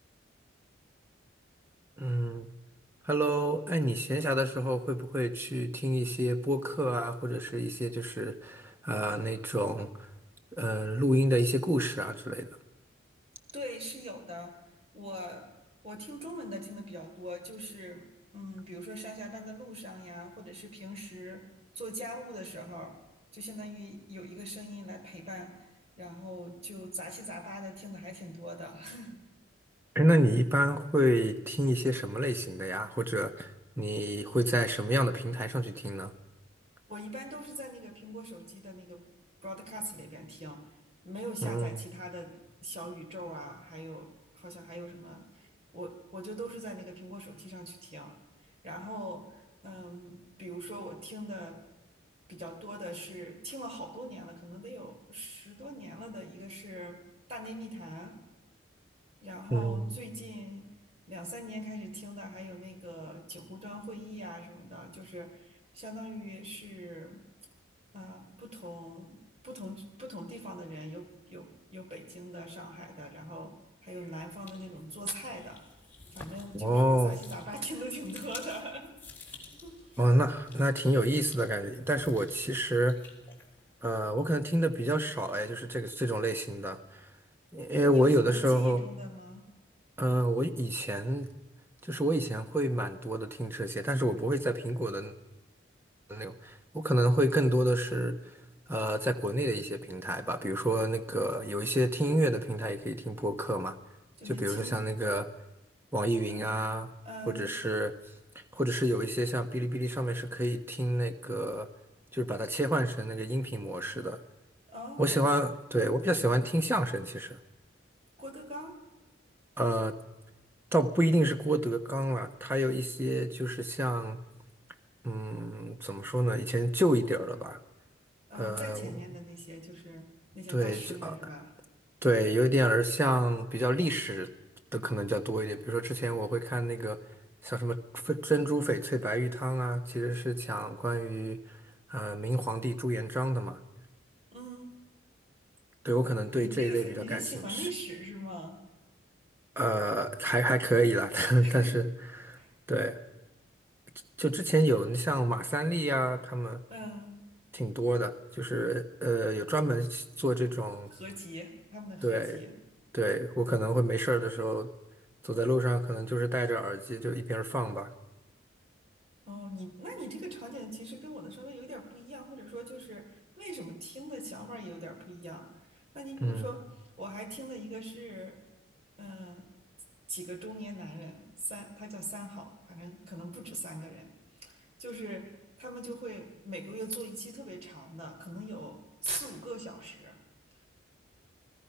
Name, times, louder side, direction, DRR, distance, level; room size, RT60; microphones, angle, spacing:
voice 1, 2.0-2.5 3.0-10.1 10.6-12.5 29.9-33.5 33.8-36.1 41.4-41.8 59.5-60.0 76.5-77.2 80.0-83.0 83.8-87.1 87.5-88.8 90.0-91.3 91.8-95.1 96.1-98.2 98.7-103.7 104.2-105.3 105.9-106.9 107.3-107.9 108.5-111.7 112.1-114.2 115.0-117.4 119.6-119.9 120.7-124.2 125.0-127.6 128.4-128.9 130.5-131.2 132.0-134.3 134.7-137.0 137.4-137.8 138.0-141.6 141.9-143.6 145.8-147.7 149.6-151.8 152.1-152.4 152.7-153.0 154.2-156.6 157.5-160.9 162.0-162.4 162.9-164.7 165.2-167.9 176.2-176.5, right 1 dB, 10° right, 8 dB, 1.1 m, -29 dB
voice 2, 13.5-14.6 14.9-15.5 15.8-18.1 18.3-21.4 21.7-22.9 23.3-25.7 26.0-29.2 36.9-39.0 39.4-40.7 41.0-42.4 42.6-45.5 45.7-48.2 48.6-51.6 52.3-57.0 57.3-58.2 59.2-60.7 61.1-67.2 67.9-73.6 73.8-75.6 76.1-78.9 79.6-79.9 87.8-89.5 104.2-104.8 105.0-105.1 106.3-106.5 107.0-107.5 114.7-115.3 118.2-118.8 128.3-130.1 130.3-131.5 144.3-144.8 146.4-148.6 151.4-151.7 152.4-152.5 156.7-157.2 160.9-162.5 169.2-176.7 177.0-178.4 179.0-179.5 180.1-184.1 184.4-185.3 185.6-190.2, equal, 35° right, 4 dB, 3.3 m, -42 dB
sound 1, 74.2-83.9, left 4 dB, 10° left, 3.6 m, -52 dB
29.5 x 19.5 x 5.7 m, 1.0 s
head